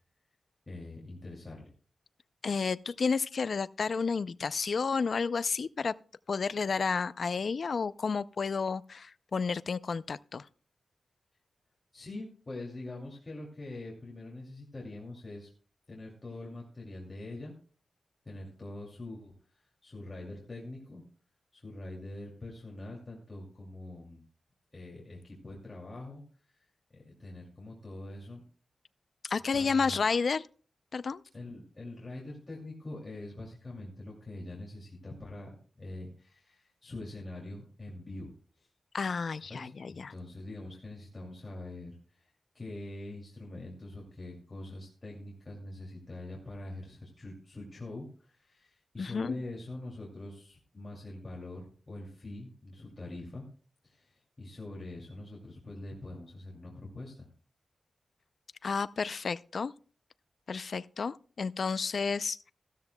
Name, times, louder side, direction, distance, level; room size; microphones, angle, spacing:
voice 1, 0.7-1.7 11.9-15.5 15.9-17.5 18.2-21.0 21.5-24.2 24.7-26.2 26.5-26.7 26.9-28.4 29.5-30.1 31.3-38.3 38.6-38.7 39.5-53.4 53.8-57.3, left 2 dB, 25° left, 2.5 m, -44 dB
voice 2, 2.4-5.9 6.3-10.5 29.2-30.4 30.9-31.2 38.9-40.1 49.0-49.4 58.6-59.7 60.5-62.4, left 5 dB, 55° left, 0.4 m, -31 dB
15.0 x 13.0 x 2.2 m
wide cardioid pair, 140°, 0 cm